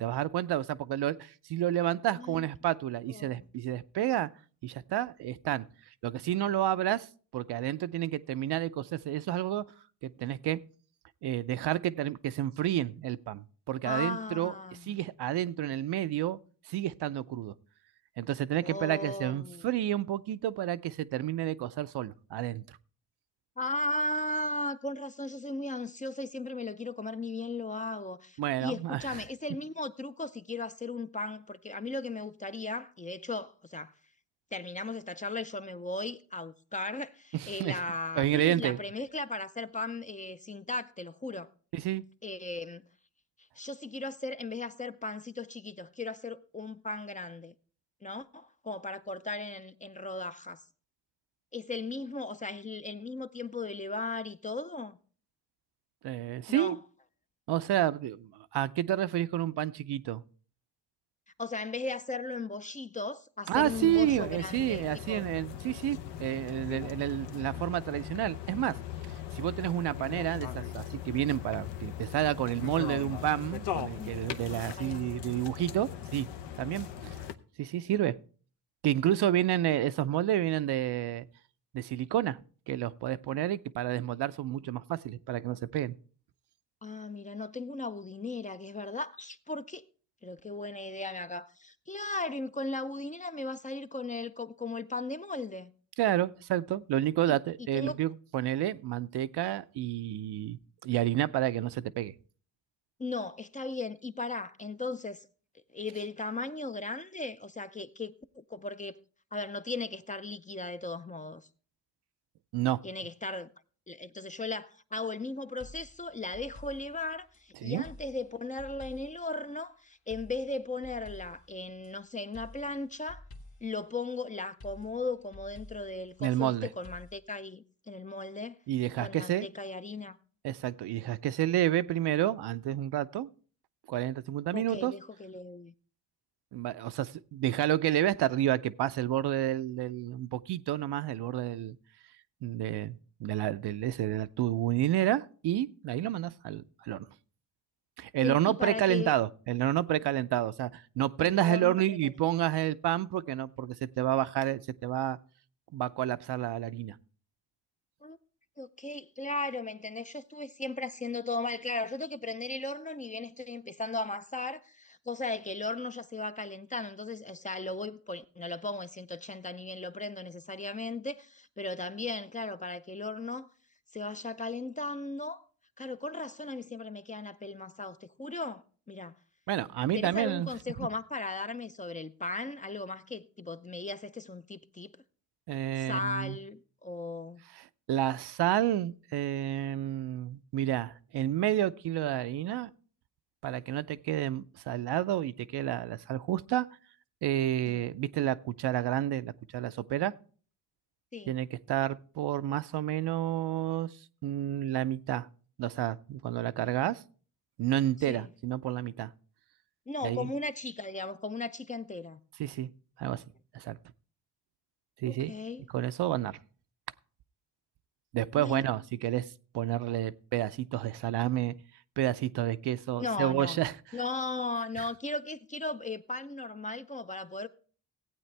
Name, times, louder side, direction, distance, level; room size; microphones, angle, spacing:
voice 1, 0.0-4.3 4.6-5.6 6.0-7.1 7.3-9.6 10.0-10.6 11.2-14.5 14.9-16.4 16.7-17.5 18.2-22.8 28.4-29.2 37.3-37.8 38.2-38.8 41.7-42.0 56.0-56.8 57.5-60.2 63.5-68.8 69.1-76.3 76.6-77.2 77.6-78.1 78.8-81.3 81.7-82.4 82.7-86.0 96.0-102.1 112.5-112.8 117.6-117.8 126.2-126.7 128.7-129.5 130.4-133.3 133.9-134.9 136.5-141.8 142.4-147.1 148.0-155.2 155.7-157.0 179.5-180.5 185.5-186.4 187.9-192.7 193.4-196.7 197.2-200.1 201.3-203.9 204.2-205.3 205.6-207.0 207.6-209.1 210.0-210.3 212.4-212.7 213.0-213.2 213.5-213.8 215.0-215.3 215.7-216.4 218.1-219.3 219.5-221.5 222.0-223.7, right 13 dB, 65° right, 0.6 m, -30 dB
voice 2, 2.1-2.4 3.1-3.5 13.8-14.9 18.6-19.7 23.6-33.9 34.5-41.5 42.2-42.8 43.6-47.5 48.0-50.6 51.5-55.0 56.5-56.8 61.4-65.3 74.0-74.1 74.5-75.1 86.8-89.8 90.2-95.7 97.3-97.4 97.7-98.0 103.0-105.3 105.7-109.0 109.3-111.5 112.8-113.5 113.9-123.2 123.6-128.6 129.0-130.2 134.5-135.7 148.2-149.1 151.2-152.1 158.0-158.2 158.6-173.5 173.9-175.4 175.8-178.6 178.9-179.1 179.9-184.9 185.8-187.4 197.7-197.8 201.1-201.3 208.1-208.2 209.9-212.2 215.1-215.6 218.4-218.6 223.0-223.6 223.9-227.5, left 3 dB, 20° left, 0.5 m, -37 dB
sound 1, 63.5-77.3, left 10 dB, 70° left, 0.8 m, -40 dB
sound 2, 115.6-117.4 117.8-119.3 120.1-121.9 122.3-123.8 124.6-126.4 126.8-127.2, left 2 dB, 55° left, 1.5 m, -50 dB
15.0 x 8.5 x 3.3 m
cardioid pair, 65°, 43 cm